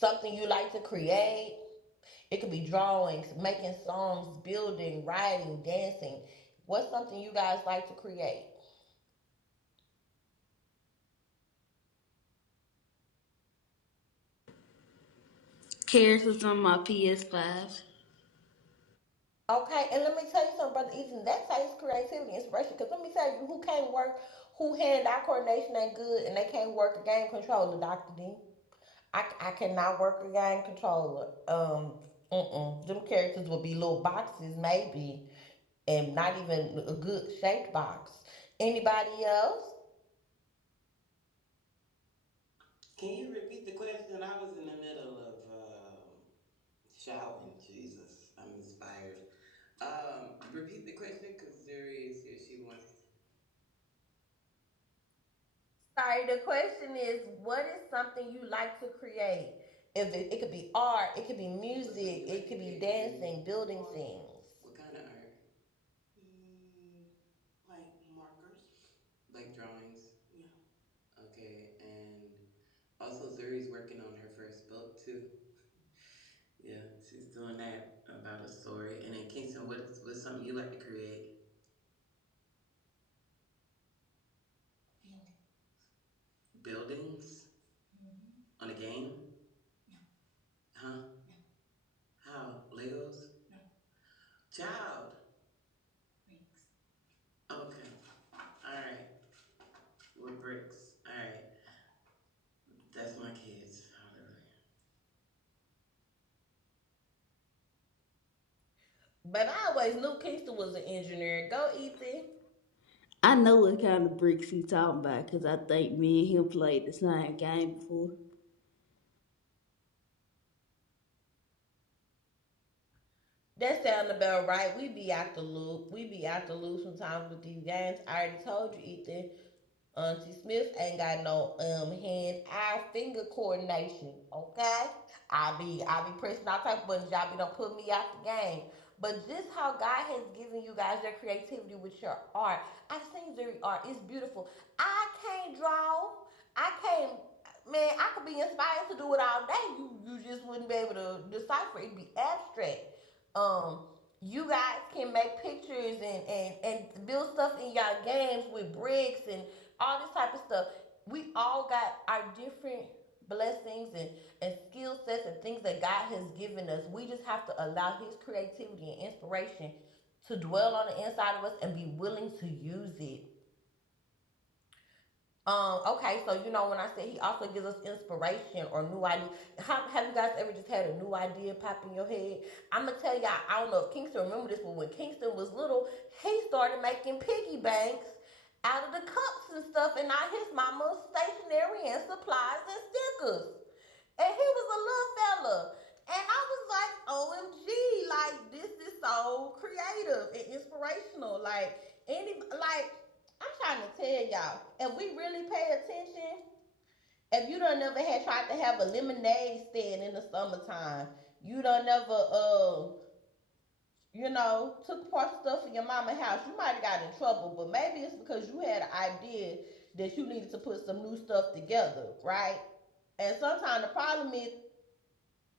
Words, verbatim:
something you like to create. It could be drawings, making songs, building, writing, dancing. What's something you guys like to create? Characters on my P S five. Okay, and let me tell you something, Brother Ethan. That takes creativity, inspiration. Because let me tell you, who can't work, who hand-eye coordination ain't good, and they can't work a game controller, Doctor D. I, I cannot work a game controller. Um, mm-mm. Them characters will be little boxes, maybe, and not even a good shaped box. Anybody else? Can you repeat the question? I was in the middle of uh, shouting. Jesus, I'm inspired. Um, repeat the question, because Zuri is here. She wants. Sorry, the question is, what is something you like to create? If it, it could be art, it could be music, it could be dancing, building things. What kind of art? Mm, like markers. Like drawings? Yeah. Okay, and also Zuri's working on her first book too. Yeah, she's doing that about a story. And then Kingston, what is what's something you like to create? Buildings. Buildings? Mm-hmm. On a game? No. Huh? No. How? Legos? No. Child. Bricks. Okay. All right. With bricks. All right. That's my kids. Hallelujah. But I always knew Kingston was an engineer. Go, Ethan. I know what kind of bricks he's talking about because I think me and him played the same game before. That sound about right. We be out the loop. We be out the loop sometimes with these games. I already told you, Ethan. Auntie Smith ain't got no um hand eye finger coordination. Okay, I be I be pressing all type of buttons. Y'all be don't put me out the game. But just how God has given you guys their creativity with your art. I've seen Zuri art. It's beautiful. I can't draw. I can't. Man, I could be inspired to do it all day. You you just wouldn't be able to decipher. It'd be abstract. Um. You guys can make pictures and, and, and build stuff in y'all games with bricks and all this type of stuff. We all got our different blessings and, and skill sets and things that God has given us. We just have to allow his creativity and inspiration to dwell on the inside of us and be willing to use it. Um, okay, so you know when I said he also gives us inspiration or new idea. How, have you guys ever just had a new idea pop in your head? I'm gonna tell y'all, I don't know if Kingston remember this, but when Kingston was little, he started making piggy banks out of the cups and stuff, and now his mama's stationery and supplies and stickers. And he was a little fella. And I was like, O M G, like this is so creative and inspirational. Like any like I'm trying to tell y'all, if we really pay attention, if you done never had tried to have a lemonade stand in the summertime, you done never, uh, you know, took apart stuff in your mama's house, you might have got in trouble, but maybe it's because you had an idea that you needed to put some new stuff together, right? And sometimes the problem is,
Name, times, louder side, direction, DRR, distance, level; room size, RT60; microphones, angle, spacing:
voice 1, 0.0-1.5 2.0-8.4 19.5-28.4 28.9-32.0 32.3-35.5 35.9-39.7 56.0-59.5 59.9-64.3 109.2-112.2 123.6-129.2 130.0-147.2 147.7-152.8 153.3-153.8 154.2-160.8 161.1-162.9 163.3-169.7 170.2-173.2 175.5-193.4 193.8-202.9 203.4-206.4 207.3-211.1 211.4-212.9 214.1-222.6 223.2-224.5, left 1 dB, ahead, 4 dB, 0.6 m, -34 dB
voice 2, 15.9-17.8 113.2-118.1, left 6 dB, 55° left, 14 dB, 0.4 m, -27 dB
voice 3, 43.0-46.3 46.9-52.8 61.8-63.2 63.7-64.0 64.6-65.3 66.2-67.1 67.6-68.9 69.3-70.5 71.2-72.3 73.0-75.3 75.9-81.2 85.0-85.3 86.6-87.5 87.9-89.2 89.9-90.0 90.7-91.4 92.2-93.6 94.0-95.2 96.3-96.4 97.5-99.0 99.3-101.9 102.7-104.6, right 1 dB, 65° right, -1 dB, 2.3 m, -47 dB
12.0 x 4.3 x 4.8 m, 0.85 s
head